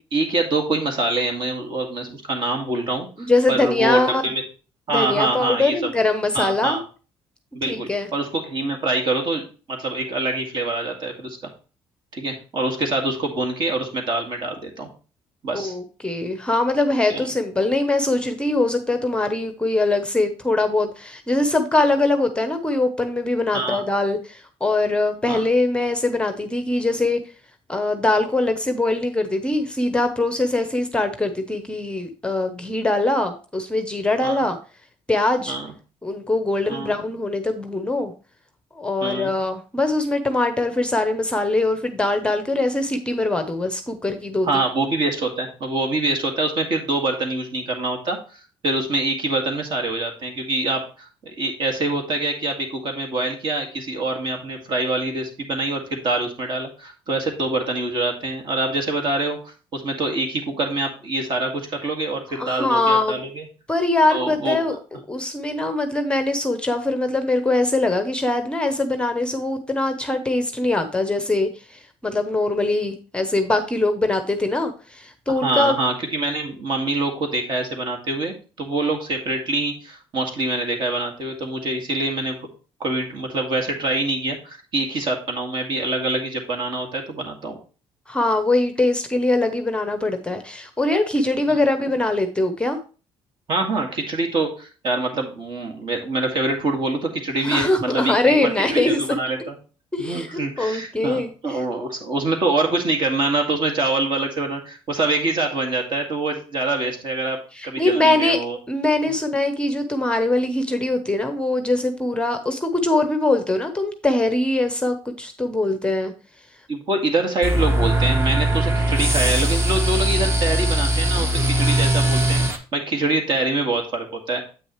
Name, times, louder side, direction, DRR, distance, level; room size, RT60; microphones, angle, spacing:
voice 1, 0.1-4.4 4.9-5.9 6.3-6.8 7.5-11.4 12.1-14.9 15.4-15.7 17.1-17.2 23.5-23.8 25.3-25.4 34.2-34.5 35.5-35.7 36.7-36.9 39.0-39.3 44.4-63.5 64.1-64.8 75.4-82.4 82.8-87.6 93.5-99.6 100.0-107.4 107.6-108.6 116.7-124.4, right 2 dB, 45° right, 2 dB, 2.0 m, -25 dB
voice 2, 3.2-4.2 4.9-6.8 7.7-8.1 15.5-27.2 27.7-34.6 35.1-35.5 36.0-38.1 38.7-44.5 62.4-63.2 63.7-64.8 65.1-75.7 88.1-92.8 97.4-99.0 99.9-101.6 107.6-108.4 108.7-116.1, left 2 dB, 10° left, 8 dB, 0.8 m, -22 dB
sound 1, 117.4-122.6, right 1 dB, 25° right, 1.0 m, -20 dB
8.1 x 6.2 x 3.1 m, 0.36 s
cardioid pair, 125°, 11 cm